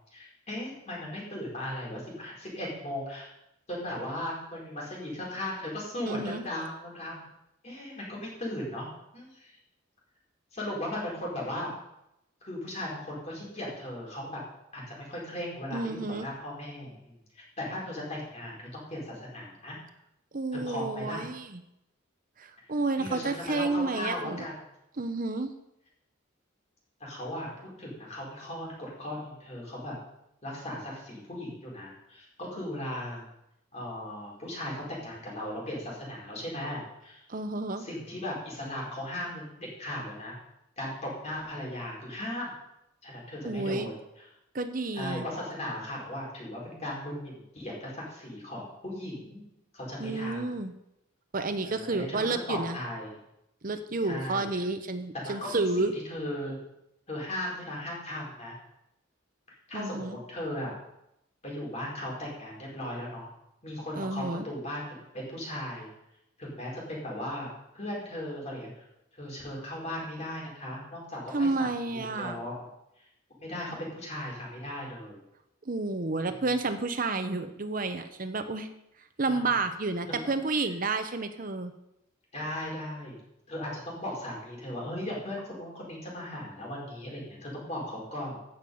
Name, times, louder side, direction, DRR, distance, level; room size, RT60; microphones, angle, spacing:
voice 1, 0.1-3.3 3.7-7.3 7.6-8.9 9.1-9.5 10.5-11.7 12.4-14.4 14.7-19.8 20.5-21.2 23.0-24.5 27.0-29.9 30.4-33.2 33.7-37.2 37.8-40.3 40.8-42.5 43.0-44.2 44.9-49.4 49.7-50.5 51.6-53.1 54.0-54.6 55.1-56.6 57.1-58.5 59.7-60.8 61.4-63.3 63.6-65.9 66.4-67.5 67.7-68.9 69.2-72.6 73.4-75.2 76.3-76.4 79.3-79.5 80.1-80.3 82.3-83.2 83.5-88.4, left 1 dB, 35° left, -4 dB, 4.5 m, -37 dB
voice 2, 6.0-6.4 15.7-16.3 20.3-21.6 22.4-24.5 25.0-25.5 37.3-37.8 43.4-43.9 44.5-45.2 50.0-50.7 51.3-52.8 53.6-55.9 59.7-60.2 64.0-64.5 71.3-72.4 75.6-78.7 79.2-81.7, right 3 dB, 45° right, 8 dB, 0.8 m, -30 dB
15.5 x 6.6 x 5.4 m, 0.84 s
head